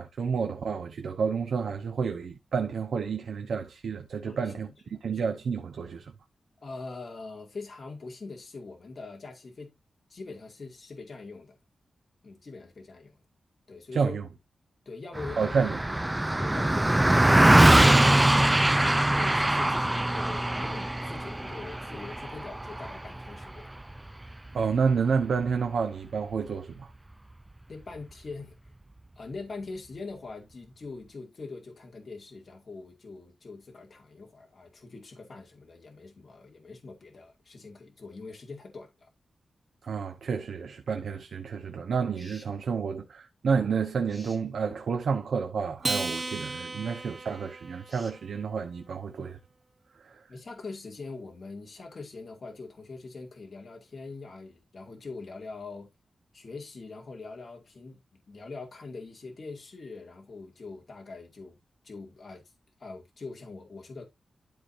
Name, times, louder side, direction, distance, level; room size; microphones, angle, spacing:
voice 1, 0.0-6.1 13.9-14.3 15.4-15.8 24.5-26.9 39.8-49.4 50.0-50.2, right 5 dB, 80° right, 0.8 m, -30 dB
voice 2, 4.3-4.6 4.9-5.0 6.6-9.8 10.1-11.6 12.2-13.2 13.7-14.2 14.9-15.5 16.4-23.7 27.7-28.6 29.2-39.1 50.3-55.9 56.3-61.6 61.8-62.4 62.8-64.0, left 3 dB, 45° left, 2.2 m, -43 dB
Car passing by, 15.1-24.8, right 1 dB, 15° right, 0.4 m, -23 dB
sound 1, 42.1-42.5 44.1-44.4 46.0-46.3 47.9-48.2, left 1 dB, 15° left, 2.4 m, -51 dB
Acoustic guitar, 45.8-48.5, right 2 dB, 35° right, 0.8 m, -35 dB
12.0 x 4.7 x 2.6 m
wide cardioid pair, 110°, 0 cm